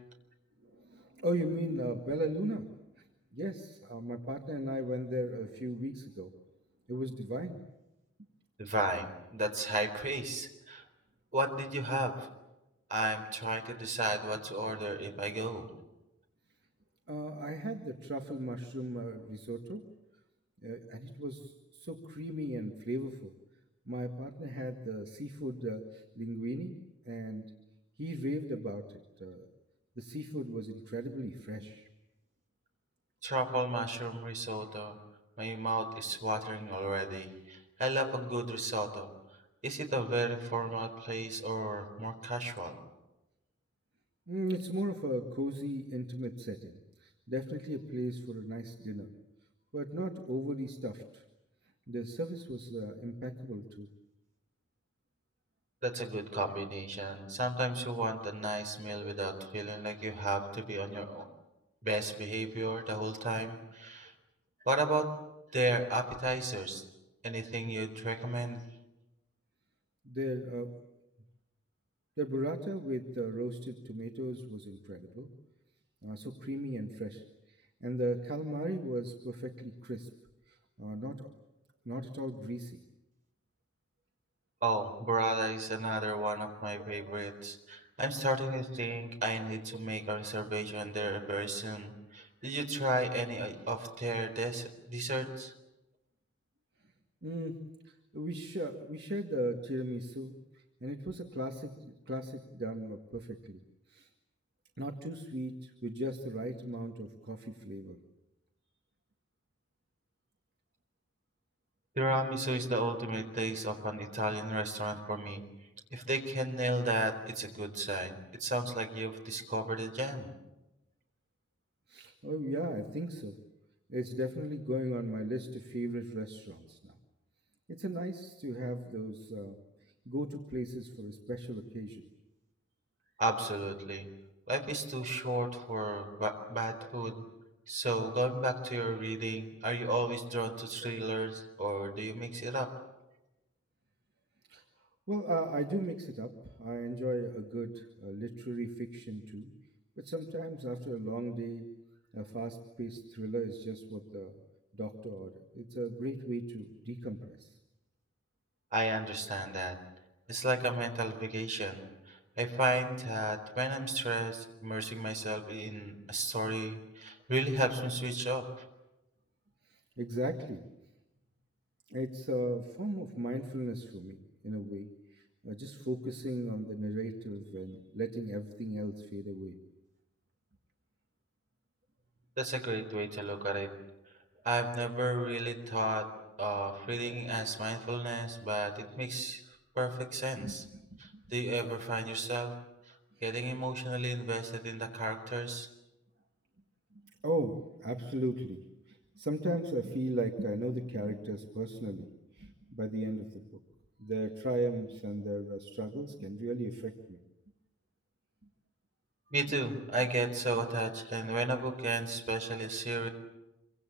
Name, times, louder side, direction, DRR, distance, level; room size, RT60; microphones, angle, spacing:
voice 1, 0.6-2.7 3.0-3.1 3.3-6.3 6.9-7.6 17.1-19.9 20.6-23.3 23.9-27.5 28.0-29.5 30.0-31.9 44.3-49.1 49.7-51.2 51.9-53.9 70.0-70.7 72.2-75.3 76.0-80.1 80.5-81.3 81.9-82.8 97.2-97.6 97.9-103.6 103.9-104.1 104.8-108.0 121.9-123.3 123.9-127.0 127.7-129.6 129.8-132.0 144.5-144.6 145.1-149.5 150.0-151.7 152.1-154.3 154.7-157.6 169.7-170.6 171.9-174.2 174.4-179.6 190.4-191.2 197.2-202.1 202.3-203.6 204.0-207.2, right 1 dB, 55° right, 4 dB, 1.8 m, -37 dB
voice 2, 8.6-10.8 11.3-12.3 12.9-15.7 33.2-35.0 35.4-39.1 39.6-42.8 55.8-61.2 61.8-64.1 64.7-65.1 65.5-66.9 67.2-68.6 84.6-95.5 112.0-115.4 115.9-118.1 118.4-120.3 133.2-134.1 134.5-137.2 137.7-142.7 158.7-159.8 160.3-168.6 182.4-183.7 184.4-186.1 186.4-189.4 189.7-190.6 191.0-192.5 192.9-195.7 209.3-213.1, right 1 dB, 40° right, 5 dB, 4.3 m, -34 dB
27.0 x 25.0 x 8.6 m, 0.96 s
head